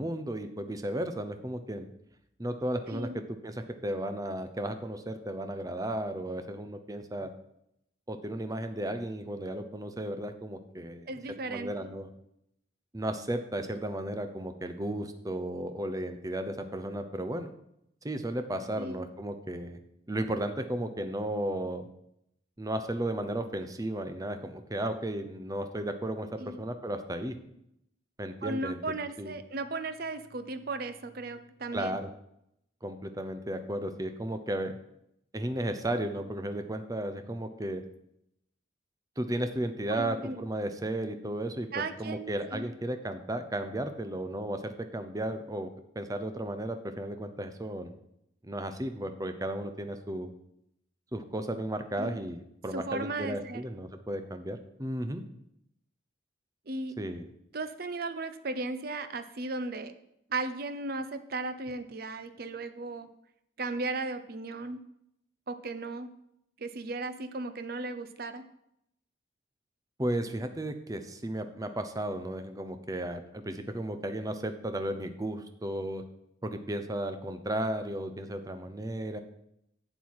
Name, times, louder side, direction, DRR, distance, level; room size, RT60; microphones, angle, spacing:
voice 1, 0.0-1.9 2.4-3.1 3.4-3.5 3.8-7.3 8.1-11.1 11.5-12.1 12.9-17.5 18.0-19.8 20.1-21.9 22.6-27.4 28.2-28.8 29.2-29.3 31.7-32.1 32.8-34.7 35.3-37.8 39.2-45.7 45.9-47.9 48.4-50.3 51.1-55.2 57.0-57.2 70.0-76.0 76.4-79.2, right 1 dB, 20° right, 8 dB, 0.8 m, -34 dB
voice 2, 11.1-11.9 18.8-19.0 26.4-26.6 28.4-32.0 39.9-40.4 41.7-42.7 52.0-52.2 52.7-53.6 56.7-57.0 57.5-59.9 60.3-63.1 63.6-64.8 65.5-66.1 66.6-68.4, right 2 dB, 55° right, 11 dB, 0.8 m, -36 dB
11.5 x 7.8 x 4.8 m, 0.77 s
head